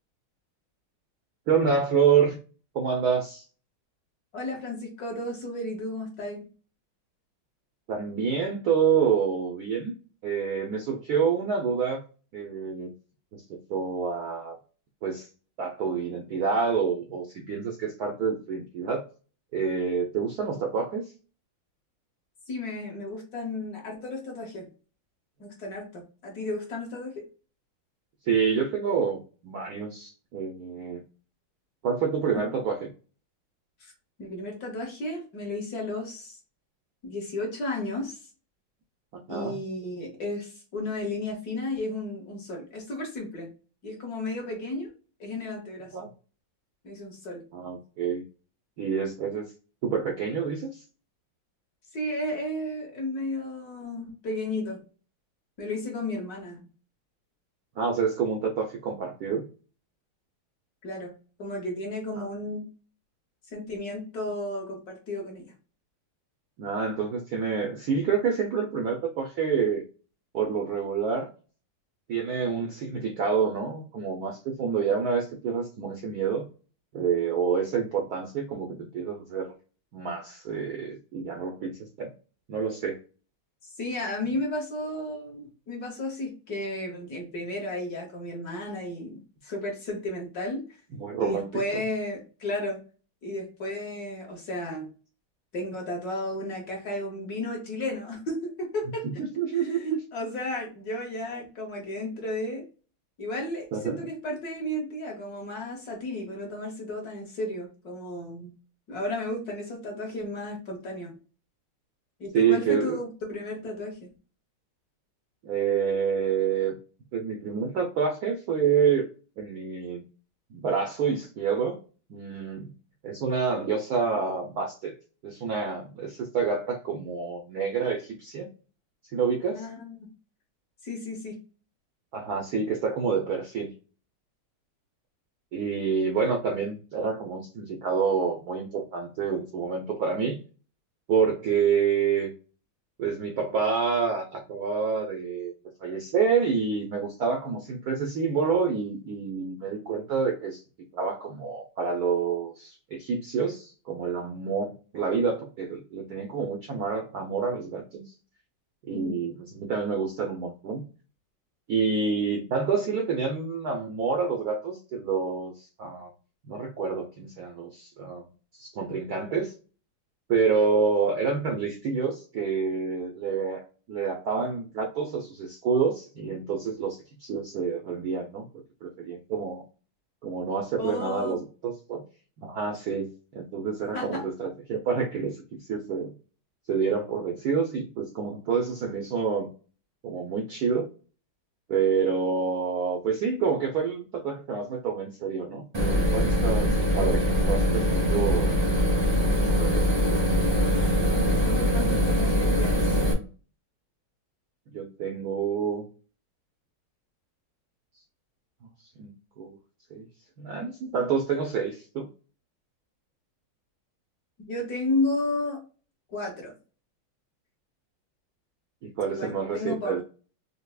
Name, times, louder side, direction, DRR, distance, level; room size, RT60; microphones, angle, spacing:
voice 1, 1.5-2.4 2.7-3.5 7.9-9.9 10.2-12.0 12.3-12.9 13.3-14.6 15.0-15.3 15.6-19.0 19.5-21.1 28.3-31.0 31.8-32.9 39.1-39.6 45.9-46.1 47.5-48.2 48.8-49.5 49.8-50.8 57.8-59.5 62.2-62.3 66.6-69.8 70.3-71.3 72.1-76.5 76.9-79.5 79.9-82.1 82.5-83.0 90.9-91.5 91.7-91.8 99.0-100.0 103.7-104.0 112.3-113.0 115.4-116.8 117.1-119.1 119.4-120.0 120.5-121.8 122.1-122.7 123.0-124.9 125.2-128.5 129.1-129.7 132.1-133.7 135.5-140.4 141.1-142.3 143.0-145.5 145.8-150.6 150.9-154.7 154.9-158.1 158.8-160.8 161.7-166.1 166.5-168.2 168.5-169.5 170.3-178.5 178.8-179.6 180.2-181.4 181.6-182.0 182.4-186.1 186.7-189.5 190.0-190.9 191.7-198.6 199.2-200.2 204.7-205.8 209.0-209.1 209.4-209.6 209.9-210.1 210.4-212.1 218.8-220.0, right 6 dB, 70° right, 3 dB, 0.9 m, -28 dB
voice 2, 4.3-6.5 22.5-24.7 25.4-27.1 32.3-32.5 33.8-33.9 34.2-36.4 37.0-38.2 39.3-43.5 43.8-44.9 45.2-45.9 46.8-47.4 51.9-54.8 55.6-56.6 60.8-61.1 61.4-62.6 63.5-65.5 83.8-90.6 91.2-92.8 93.2-94.9 95.5-99.1 99.7-102.7 103.2-108.5 108.9-111.2 112.2-114.1 129.5-130.1 130.8-131.4 158.9-159.2 180.8-181.4 183.9-184.2 201.3-203.0 214.5-215.6 216.1-216.5 219.1-219.9, left 1 dB, 55° left, 0 dB, 1.4 m, -33 dB
sound 1, 195.7-203.1, equal, 35° right, 0.4 m, -23 dB
5.5 x 2.1 x 2.3 m, 0.35 s
omnidirectional pair, 2.3 m